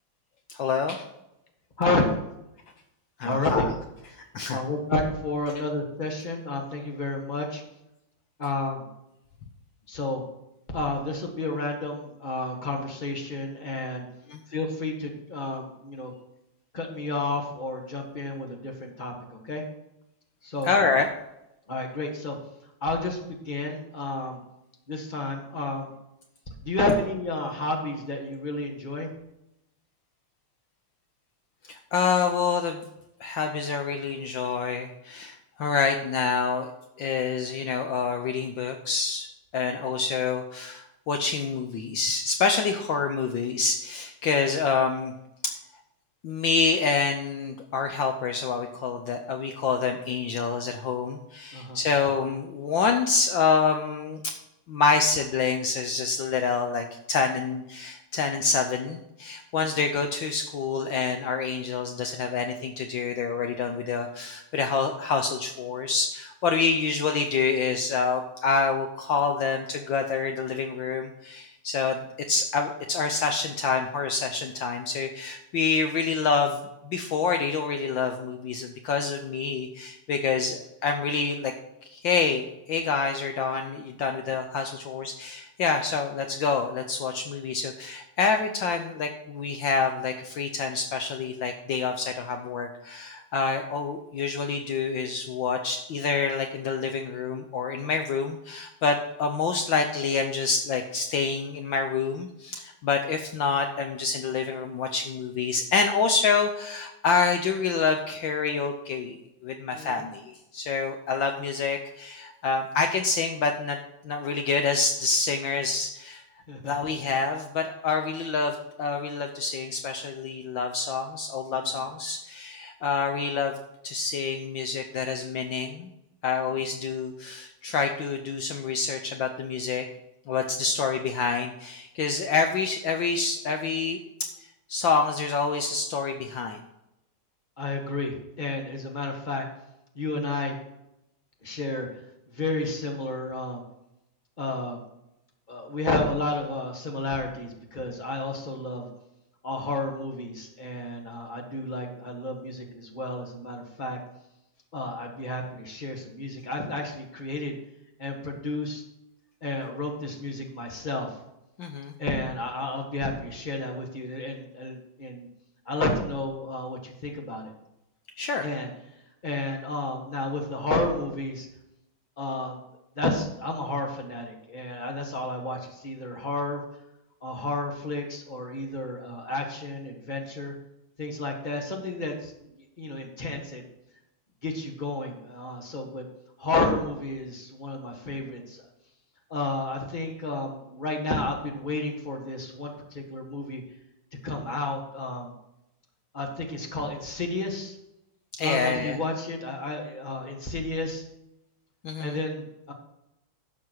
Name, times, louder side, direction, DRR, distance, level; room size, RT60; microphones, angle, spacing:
voice 1, 0.5-1.0 3.2-3.7 4.1-4.6 14.3-14.4 20.6-21.1 31.7-32.8 33.2-36.7 37.0-39.3 39.5-45.1 45.4-45.5 46.2-54.3 54.7-72.0 72.3-81.5 81.9-109.2 109.4-113.8 114.0-116.2 116.6-123.6 123.8-125.9 126.2-129.8 130.3-134.0 134.7-136.6 161.6-161.9 168.2-168.5 198.4-199.0 201.8-202.2, left 5 dB, 70° left, 6 dB, 1.4 m, -27 dB
voice 2, 1.8-2.1 3.2-3.7 4.5-7.6 8.4-8.9 9.9-10.2 10.7-14.0 14.5-16.1 16.7-19.6 20.4-20.7 21.7-22.4 22.8-24.4 24.9-25.9 26.6-29.1 51.5-51.8 59.6-59.8 84.6-84.7 109.7-110.0 116.5-116.7 121.6-121.7 137.6-139.5 140.0-140.6 141.4-141.9 142.3-143.6 144.4-144.8 145.5-148.9 149.4-154.0 154.7-157.6 158.0-158.8 159.4-161.2 162.0-165.3 165.7-167.5 168.4-168.7 169.2-171.5 172.2-172.6 173.0-176.6 177.2-180.5 181.0-183.6 184.4-186.0 186.4-188.6 189.3-193.6 194.2-195.3 196.1-197.8 198.4-201.0 202.0-202.7, left 2 dB, 25° left, 2 dB, 1.8 m, -31 dB
11.5 x 7.3 x 4.7 m, 0.87 s
omnidirectional pair, 2.3 m